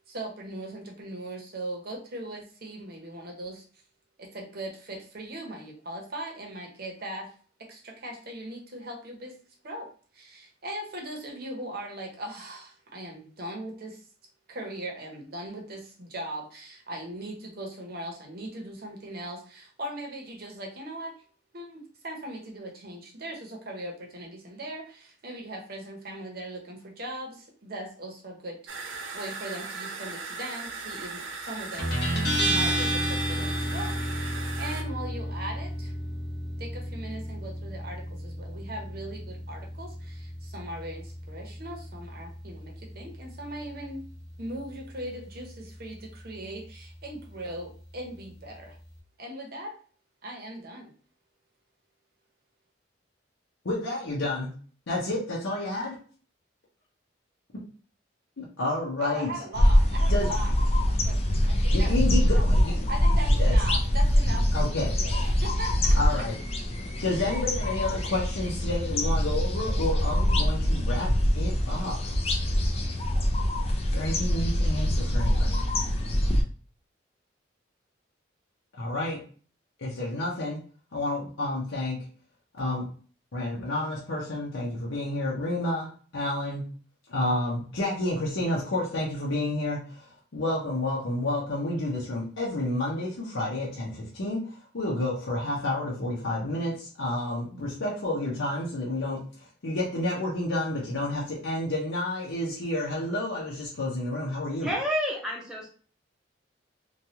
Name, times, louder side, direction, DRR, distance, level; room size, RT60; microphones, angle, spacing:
voice 1, 0.1-3.6 4.2-7.3 7.7-9.3 9.6-14.0 14.5-21.1 21.5-31.9 32.4-35.9 36.6-44.0 44.4-48.8 49.2-49.7 50.2-50.9 59.0-60.6 61.0-61.9 62.3-62.4 62.9-66.2, right 1 dB, 50° right, 0 dB, 0.8 m, -39 dB
sound 1, 28.7-34.8, right 4 dB, 85° right, 0.5 m, -38 dB
Guitar, 31.8-49.0, equal, 60° left, 1.0 m, -33 dB
voice 2, 53.6-54.5 54.9-56.0 58.4-59.3 60.1-60.3 61.7-62.9 63.4-63.5 64.5-64.9 65.9-66.4 67.0-72.1 73.9-75.6 78.8-79.2 79.8-80.6 80.9-82.0 82.5-82.9 83.3-86.6 87.1-99.2 99.6-104.7, left 1 dB, 80° left, -4 dB, 0.8 m, -30 dB
Morning Birds at a Fazenda in Goiás Brazil, 59.5-76.4, equal, 30° left, 0.4 m, -24 dB
voice 3, 104.6-105.7, equal, 5° right, -3 dB, 0.7 m, -29 dB
3.1 x 2.3 x 2.8 m, 0.41 s
head